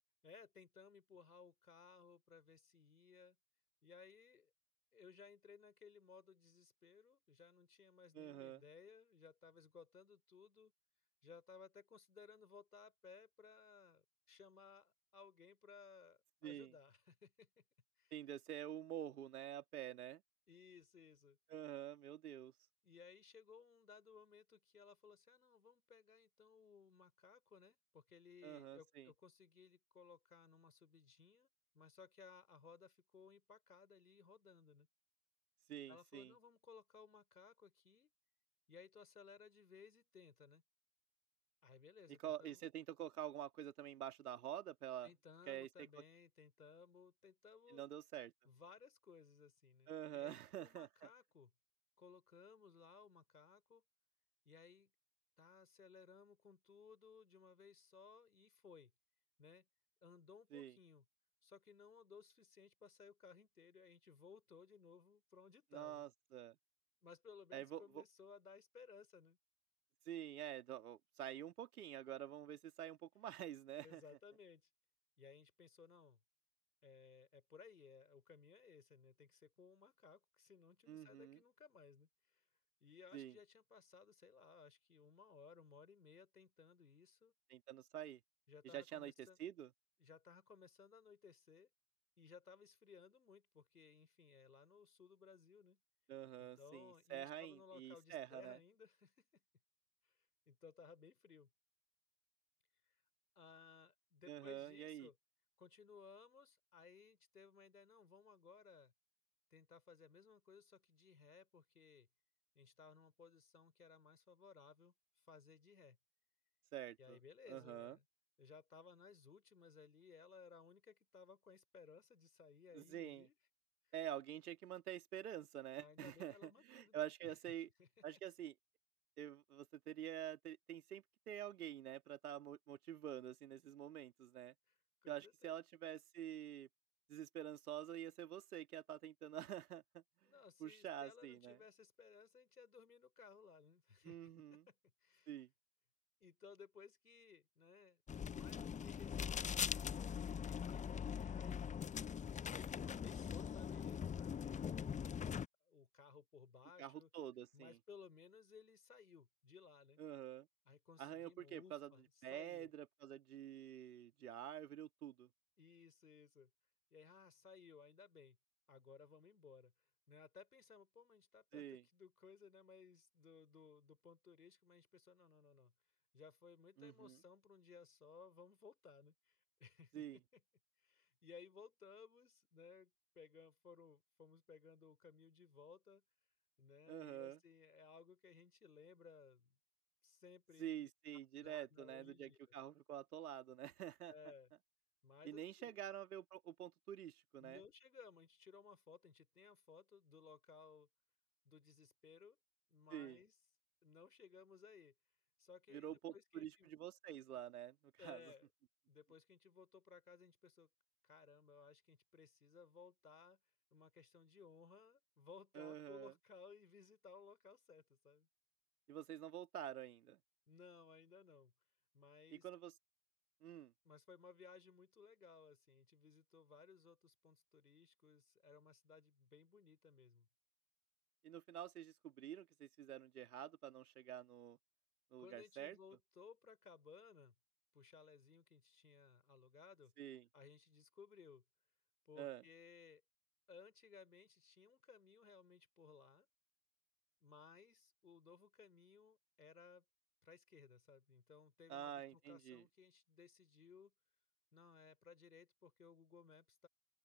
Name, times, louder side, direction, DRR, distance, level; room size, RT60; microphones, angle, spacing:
voice 1, 0.2-3.4 3.8-4.5 4.9-10.7 11.2-17.6 18.0-18.1 20.5-21.4 22.8-31.5 31.7-34.9 35.9-38.1 38.7-40.6 41.6-42.6 45.0-47.8 48.4-51.5 52.0-53.8 54.5-54.9 55.4-58.9 59.4-59.7 60.0-61.0 61.4-66.0 67.0-69.4 73.8-74.7 75.2-76.2 76.8-82.5 82.8-87.3 88.5-89.4 90.0-91.7 92.2-95.8 96.4-99.4 100.0-100.2 100.5-101.5 102.9-103.0 103.4-105.2 105.6-108.9 109.5-112.1 112.5-116.0 117.0-118.0 118.4-123.3 125.8-127.4 127.8-128.2 134.7-135.6 140.2-144.8 145.0-145.3 146.2-148.0 148.3-151.6 152.5-157.1 157.5-160.0 160.7-162.7 165.6-166.5 166.9-168.4 168.7-169.7 170.1-175.7 176.1-180.4 180.8-182.9 183.2-186.0 186.6-189.6 190.0-190.9 191.3-192.4 194.1-194.5 195.0-195.8 197.4-200.9 201.4-202.4 202.7-203.4 203.8-204.9 205.4-206.7 208.0-208.5 208.9-210.7 211.0-213.4 213.7-218.3 220.5-221.5 221.9-222.5 223.8-230.3 235.2-237.3 237.7-239.9 240.3-241.4 242.1-243.0 243.5-246.3 247.2-249.8 250.2-253.9 254.5-256.7, left 6 dB, 85° left, 5.9 m, -62 dB
voice 2, 8.1-8.6 16.4-16.7 18.1-20.2 21.5-22.5 28.4-29.1 35.7-36.3 42.2-45.1 45.5-45.7 47.7-48.3 49.9-51.1 60.5-60.7 65.7-66.6 67.5-68.0 70.1-74.0 80.9-81.4 83.1-83.3 87.5-88.2 88.6-89.7 96.1-98.6 104.3-105.1 116.7-117.2 117.5-118.0 122.7-123.3 123.9-127.7 128.0-128.5 129.2-134.5 135.1-136.7 137.1-140.0 140.6-141.6 144.0-144.7 145.3-145.5 156.8-157.8 160.0-160.5 161.0-161.9 162.2-165.3 171.5-171.8 176.8-177.2 179.9-180.2 186.9-187.4 190.6-194.1 195.2-197.6 202.9-203.2 205.7-208.2 215.5-216.1 218.9-220.2 222.3-222.7 223.4-223.7 231.2-234.6 235.1-235.8 240.0-240.3 242.2-242.4 251.7-252.6, right 11 dB, 75° right, 2.8 m, -48 dB
sound 1, 148.1-155.5, left 7 dB, 15° left, 0.5 m, -42 dB
open air
figure-of-eight pair, 55°, 45 cm